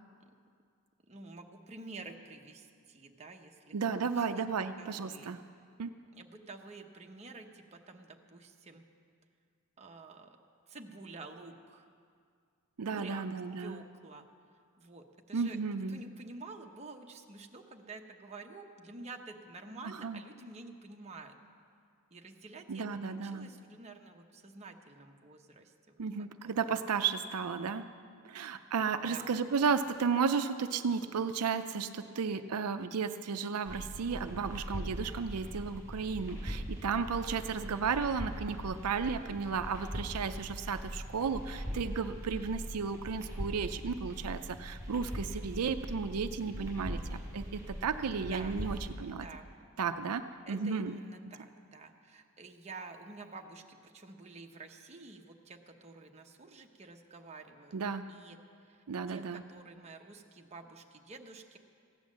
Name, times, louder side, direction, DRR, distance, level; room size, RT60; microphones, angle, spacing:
voice 1, 1.1-4.4 4.8-5.3 6.0-8.8 9.8-10.4 10.7-11.9 12.9-13.3 13.6-14.2 14.8-21.4 22.1-26.0 26.7-26.8 29.0-29.3 48.0-48.6 49.1-49.5 50.5-57.8 58.1-61.6, right 3 dB, 30° right, 3 dB, 0.9 m, -49 dB
voice 2, 3.7-5.4 5.8-5.9 12.8-13.8 15.3-16.0 19.9-20.2 22.7-23.5 26.0-27.8 28.2-49.3 49.8-51.0 57.7-58.0 58.9-59.4, right 5 dB, 85° right, 9 dB, 0.5 m, -34 dB
sound 1, 33.7-48.8, equal, 15° right, 4.5 m, -41 dB
15.5 x 9.6 x 7.3 m, 2.2 s
head